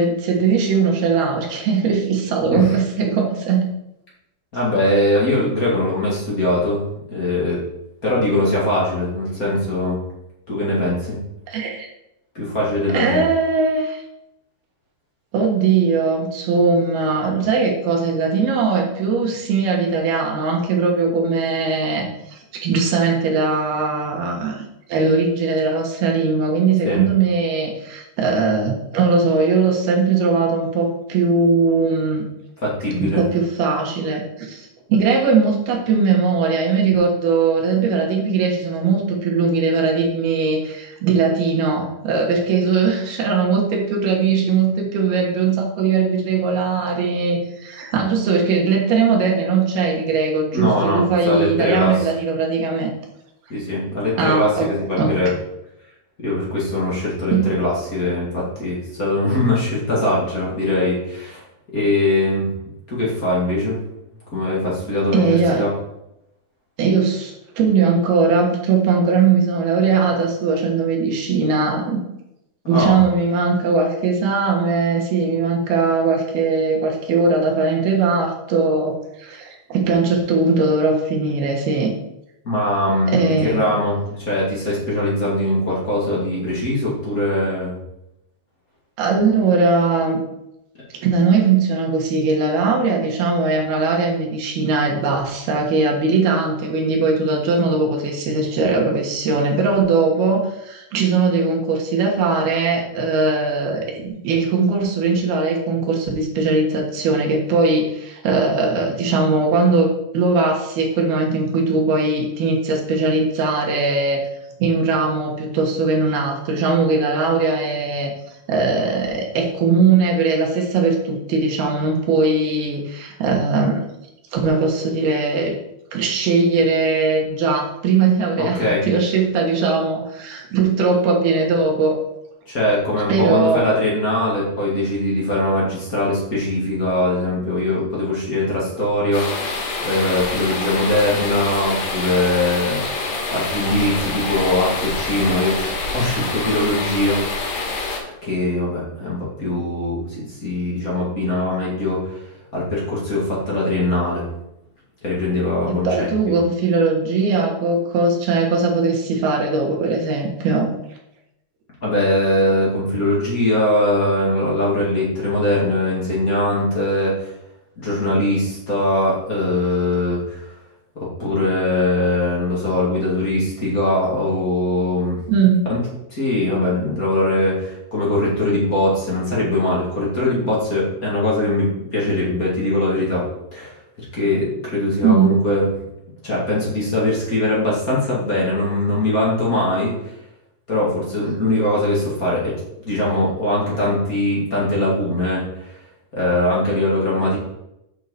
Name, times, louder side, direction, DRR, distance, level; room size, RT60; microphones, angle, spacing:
voice 1, 0.0-3.7 11.5-11.9 12.9-14.0 15.3-24.6 24.9-32.3 33.0-52.9 54.2-55.2 57.3-57.5 65.1-65.6 66.8-72.0 72.7-82.0 83.1-83.7 89.0-90.2 91.0-114.2 114.6-118.1 118.5-123.8 124.3-125.6 125.9-132.0 133.1-133.7 155.7-160.7 175.3-175.7 185.0-185.4, right 4 dB, 65° right, 0 dB, 3.0 m, -19 dB
voice 2, 4.5-6.8 7.1-7.6 8.0-10.0 10.5-11.2 12.3-13.2 26.8-27.0 32.6-33.2 50.5-51.9 53.5-55.3 56.2-61.4 61.7-62.5 62.9-63.8 64.3-65.7 72.7-73.0 82.4-87.7 128.4-128.8 132.4-139.5 139.8-143.0 143.3-147.2 148.2-152.2 152.5-154.2 155.0-156.1 161.8-167.3 167.8-170.5 171.2-175.2 175.7-175.8 176.1-183.2 183.5-183.7 184.2-185.6 186.2-190.1 190.7-192.5 192.8-195.8 196.1-197.4, left 1 dB, 35° left, -6 dB, 1.4 m, -21 dB
sound 1, 139.1-148.0, left 3 dB, 80° left, 4.0 m, -26 dB
8.1 x 5.7 x 4.1 m, 0.85 s
omnidirectional pair, 5.0 m